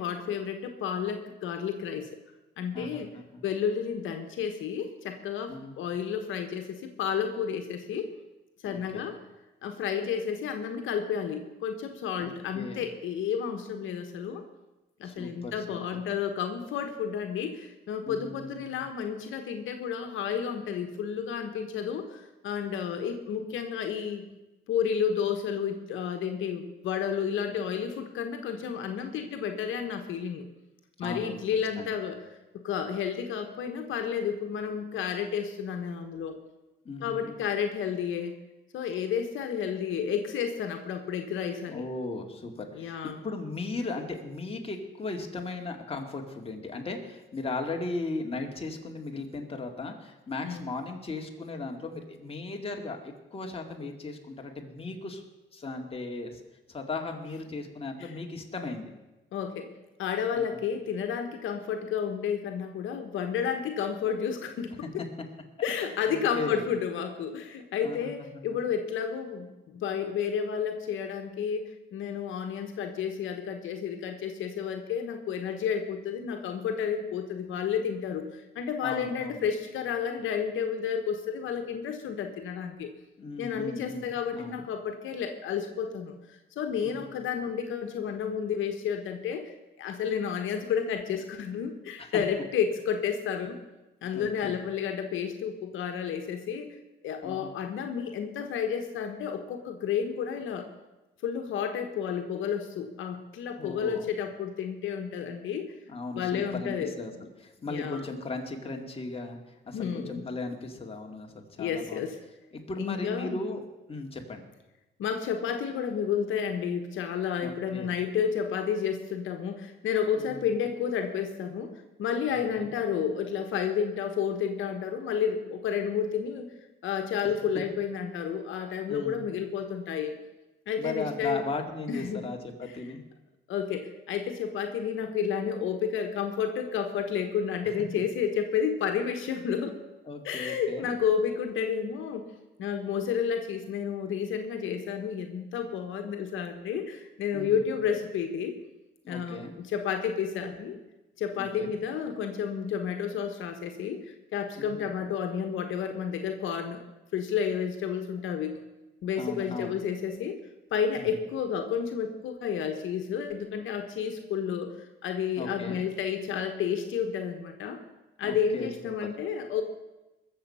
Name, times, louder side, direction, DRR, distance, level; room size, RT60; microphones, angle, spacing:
voice 1, 0.0-2.1 2.6-3.1 3.4-8.1 8.6-9.2 9.6-14.4 15.0-24.2 24.7-30.4 31.0-32.2 32.6-36.4 37.0-38.3 38.7-41.8 42.7-43.2 50.4-50.6 58.0-58.1 59.3-59.7 60.0-64.7 65.6-82.9 83.4-93.6 94.0-96.8 97.0-100.7 101.2-105.7 106.1-106.9 107.6-108.0 109.7-110.2 111.6-112.2 112.8-113.4 115.0-126.5 126.8-130.2 130.7-131.4 131.9-132.2 132.6-132.7 133.5-139.8 140.2-142.3 142.6-148.5 149.1-150.8 151.2-156.8 157.1-158.5 159.0-160.3 160.7-167.8 168.2-169.6, left 7 dB, 80° left, 5 dB, 1.3 m, -31 dB
voice 2, 2.7-3.4 5.5-5.8 8.7-9.1 12.2-12.9 15.0-15.8 18.1-18.7 31.0-31.4 31.8-31.9 36.8-37.3 41.7-55.2 55.5-56.4 56.7-58.9 60.3-60.6 66.0-66.7 67.8-68.6 78.8-79.4 83.2-84.6 86.8-87.1 92.0-92.2 94.1-94.6 97.2-97.5 103.6-104.1 105.9-112.0 112.5-113.6 113.9-114.5 117.4-117.9 120.2-120.5 122.3-122.7 128.9-129.3 130.8-133.0 140.1-141.0 147.3-147.8 149.0-149.5 151.4-151.7 154.6-155.1 159.2-159.8 161.0-161.2 165.4-165.8 168.2-168.7 169.0-169.1, left 3 dB, 30° left, 2 dB, 2.2 m, -37 dB
20.5 x 7.3 x 5.6 m, 1.0 s
cardioid pair, 90°, 20 cm